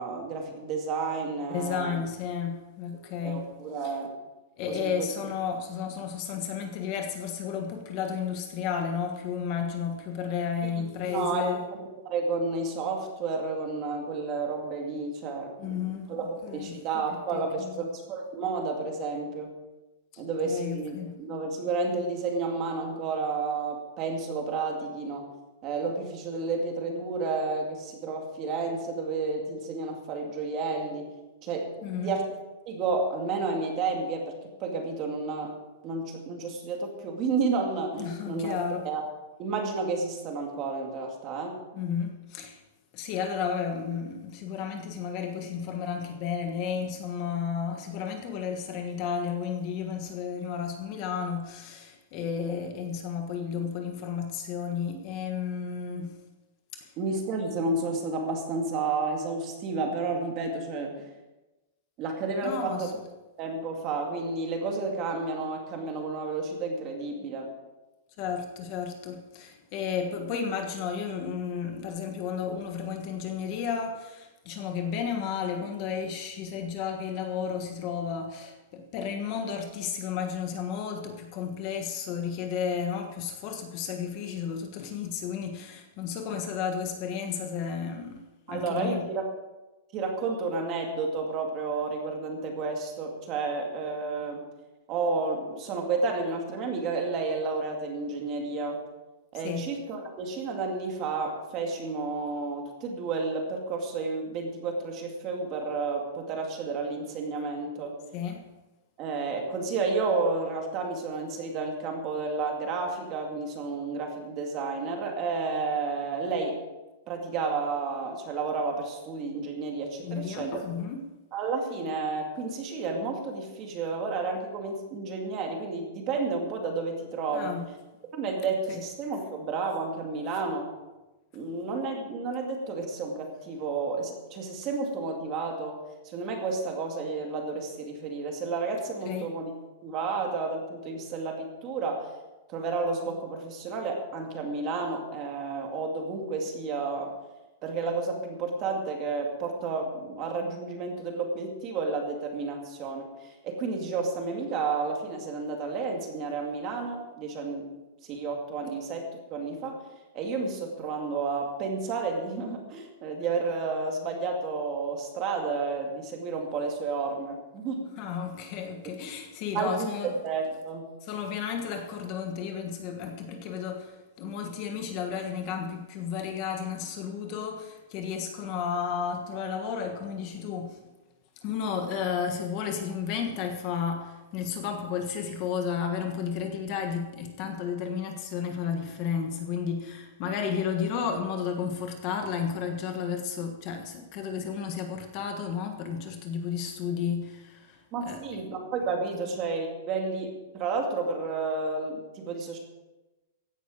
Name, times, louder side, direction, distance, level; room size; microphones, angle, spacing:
voice 1, 0.0-2.0 3.2-4.2 4.7-5.1 10.6-15.8 16.1-19.5 20.2-25.3 25.6-31.1 31.4-31.7 32.0-32.3 32.7-35.5 35.8-38.6 38.8-39.0 39.4-41.6 57.0-60.9 62.0-62.9 63.4-67.5 88.5-89.3 89.9-94.4 94.9-98.8 99.3-107.9 109.0-116.6 117.1-120.7 121.3-127.5 128.1-130.7 131.3-135.8 136.0-139.5 139.8-142.1 142.5-147.1 147.6-157.7 158.1-159.8 160.1-167.9 169.5-170.9 197.9-202.6, right 4 dB, 25° right, 2.2 m, -31 dB
voice 2, 1.5-3.5 3.8-3.9 4.6-11.6 15.6-16.8 17.3-17.9 20.1-21.1 31.8-32.1 38.0-38.9 41.7-42.6 42.9-56.2 56.7-56.9 62.4-63.0 68.2-89.1 99.4-99.7 108.1-108.4 120.0-121.0 127.3-127.7 128.7-128.8 139.0-139.3 168.0-170.2 171.0-180.8 181.4-198.2 199.1-199.2, left 7 dB, 30° left, 1.4 m, -33 dB
16.0 x 11.0 x 5.0 m
supercardioid pair, 180°, 0 cm